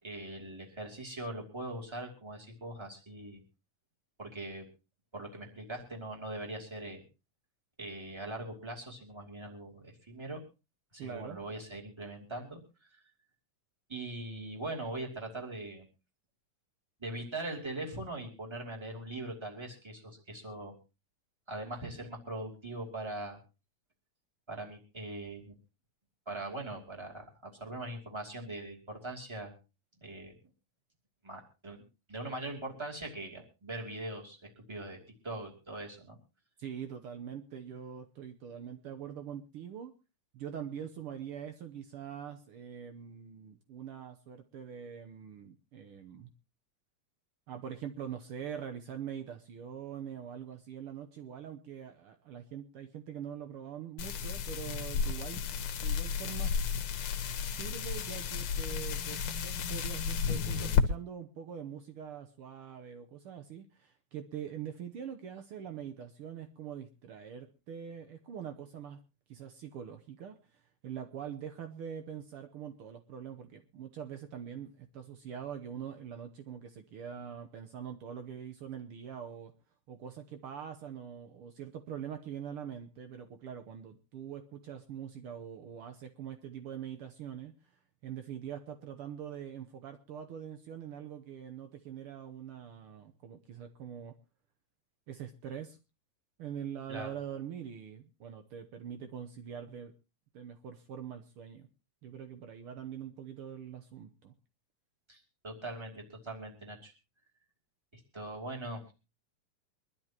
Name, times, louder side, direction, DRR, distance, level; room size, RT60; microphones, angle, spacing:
voice 1, 0.0-3.4 4.2-4.7 5.1-7.0 7.8-10.4 10.9-12.6 12.9-13.0 13.9-15.8 17.0-20.7 21.5-23.4 24.5-25.5 26.3-29.5 30.0-30.3 31.2-31.8 32.1-36.2 96.9-97.1 105.1-106.9 107.9-108.9, right 2 dB, 10° right, 1 dB, 2.3 m, -41 dB
voice 2, 11.0-11.4 36.6-39.9 40.3-46.3 47.5-55.4 55.8-56.7 57.5-69.0 69.3-79.5 79.9-87.5 88.0-94.1 95.1-95.8 96.4-99.9 100.3-101.7 102.0-104.3, right 8 dB, 85° right, 7 dB, 1.2 m, -43 dB
sound 1, 54.0-60.8, left 6 dB, 65° left, 2.2 m, -32 dB
24.0 x 12.0 x 2.9 m, 0.30 s
omnidirectional pair, 3.7 m